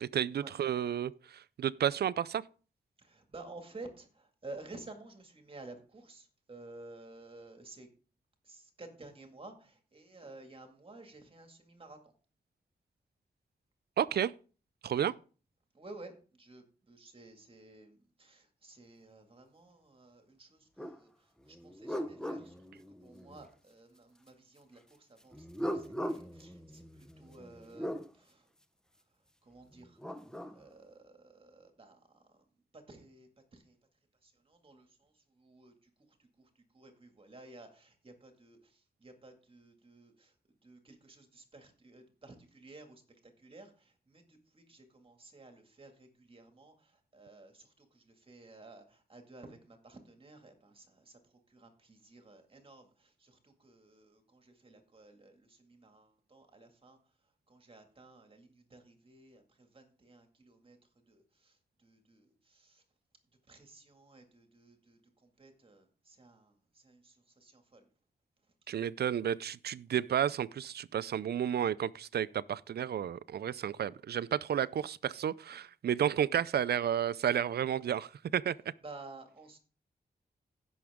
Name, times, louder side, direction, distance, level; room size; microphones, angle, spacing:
voice 1, 0.0-2.4 14.0-14.3 14.8-15.1 68.7-78.6, right 9 dB, 70° right, 0.4 m, -32 dB
voice 2, 3.0-7.9 8.4-12.0 15.0-15.1 15.7-25.5 25.7-28.5 29.4-30.0 30.5-32.4 32.7-33.8 34.2-35.7 36.4-40.3 40.6-43.0 43.4-57.0 57.5-60.8 61.1-62.8 63.5-67.8 78.8-79.6, right 2 dB, 30° right, 2.0 m, -53 dB
sound 1, 20.8-21.0 21.5-23.5 25.3-28.1 29.8-30.6, equal, 5° left, 0.7 m, -40 dB
16.0 x 6.2 x 3.6 m
wide cardioid pair, 135°, 17 cm